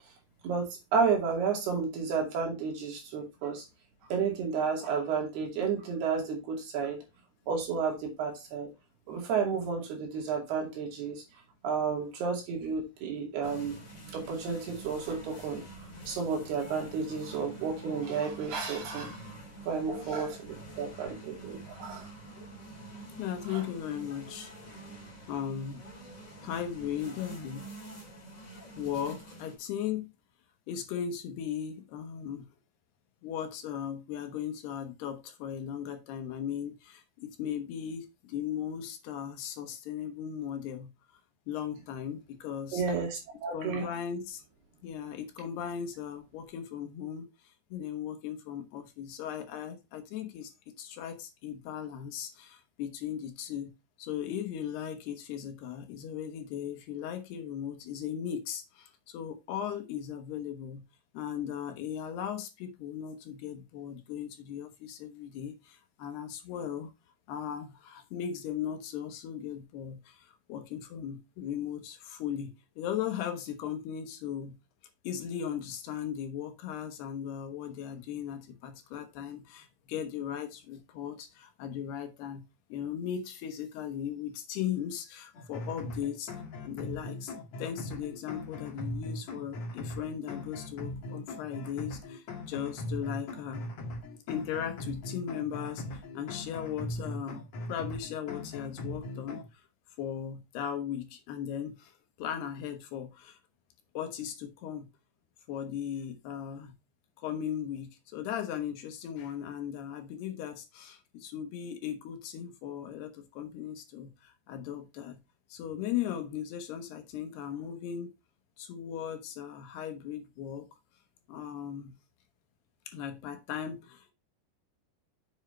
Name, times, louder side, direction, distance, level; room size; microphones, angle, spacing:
voice 1, 0.4-3.6 4.1-7.0 7.5-8.7 9.1-11.2 11.6-13.8 14.1-15.6 16.1-19.3 19.7-22.1 23.5-23.6 42.7-43.9, right 5 dB, 65° right, 4.3 m, -32 dB
sound 1, 13.4-29.6, right 2 dB, 20° left, 3.1 m, -47 dB
voice 2, 23.2-24.5 25.3-25.8 26.4-27.7 28.8-30.1 30.7-32.5 33.2-40.9 41.5-42.8 43.5-44.4 44.8-47.3 47.7-50.5 50.8-53.7 54.0-60.8 61.1-66.9 67.3-74.5 75.0-82.4 82.7-86.3 86.6-87.3 87.6-93.7 94.3-99.6 100.0-103.4 103.9-104.9 105.5-106.7 107.2-115.2 115.5-118.1 118.6-120.7 121.3-121.9 122.9-124.1, left 9 dB, 70° left, 3.0 m, -37 dB
sound 2, 85.3-99.5, left 1 dB, 45° left, 2.6 m, -40 dB
7.9 x 7.2 x 3.2 m
omnidirectional pair, 5.1 m